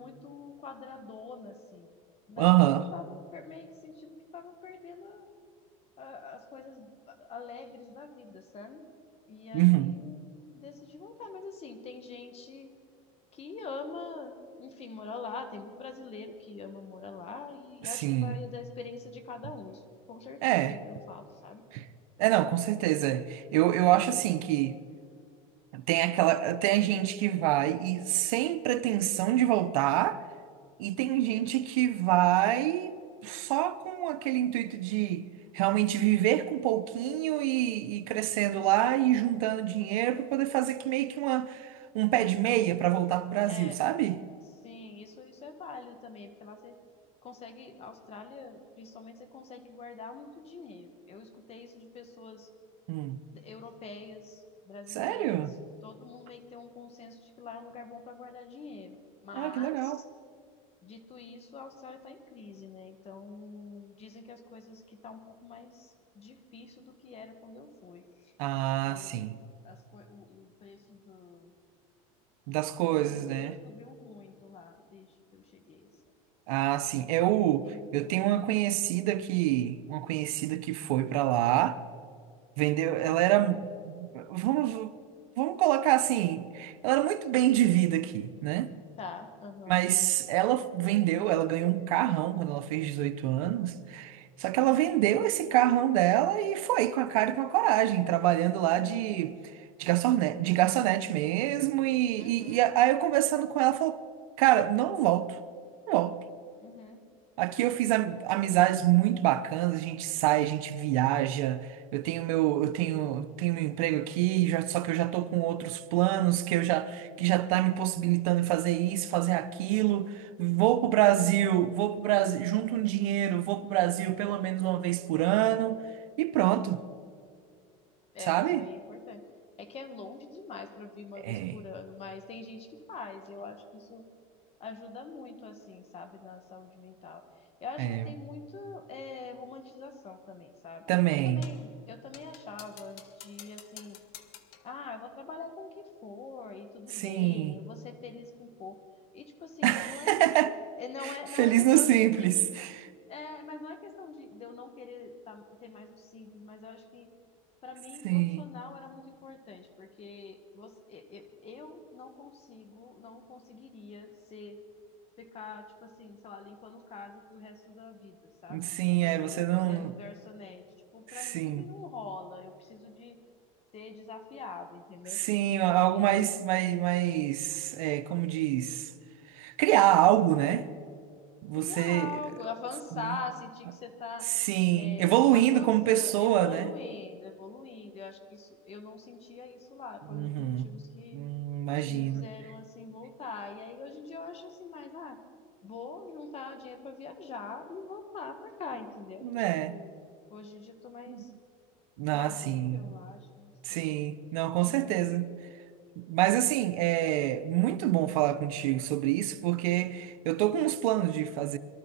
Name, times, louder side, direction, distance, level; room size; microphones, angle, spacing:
voice 1, 0.0-1.9 2.3-3.0 3.3-5.3 6.0-8.9 9.3-12.7 13.3-14.3 14.6-19.8 20.1-21.6 31.2-31.4 43.5-43.8 44.6-46.7 47.2-52.5 53.3-54.4 54.7-55.5 55.8-59.9 60.8-68.0 68.9-69.3 69.6-71.5 72.9-75.9 77.6-78.3 89.0-89.8 94.6-95.0 98.7-99.2 102.2-102.7 106.6-107.0 120.9-121.3 128.1-129.2 129.6-134.0 134.6-137.2 137.6-140.8 141.1-144.0 144.6-148.8 149.1-150.1 150.8-152.0 153.1-157.1 157.6-164.6 165.2-168.1 168.4-170.6 170.9-173.2 173.7-175.2 175.7-176.1 181.6-184.3 184.8-191.2 191.9-195.2 195.6-199.3 199.7-199.9 200.3-201.3 202.1-203.9 204.6-205.1, left 4 dB, 35° left, 1.9 m, -44 dB
voice 2, 2.4-2.9 9.5-10.0 17.8-18.4 20.4-20.8 21.7-21.8 22.2-24.8 25.7-30.2 30.8-35.3 35.5-44.2 52.9-53.2 54.9-55.5 59.3-60.0 68.4-69.4 72.5-73.6 76.5-77.7 77.9-81.8 82.6-84.9 85.4-88.7 89.7-99.4 99.8-104.0 104.4-105.4 105.9-106.2 107.4-125.8 126.2-126.8 128.2-128.7 131.2-131.6 137.8-138.0 140.9-141.5 146.9-147.6 149.6-150.5 151.0-152.9 158.0-158.5 168.5-170.0 171.1-171.7 175.1-178.9 179.4-180.7 181.4-182.2 183.0-183.2 184.2-186.7 190.0-190.7 191.1-192.3 199.2-199.8 201.1-201.3 202.0-202.9 203.7-205.3 206.0-211.6, right 14 dB, 80° right, 0.7 m, -26 dB
sound 1, 141.4-141.7 142.1-144.7, left 11 dB, 60° left, 1.2 m, -50 dB
22.5 x 13.5 x 4.2 m
supercardioid pair, 110°, 18 cm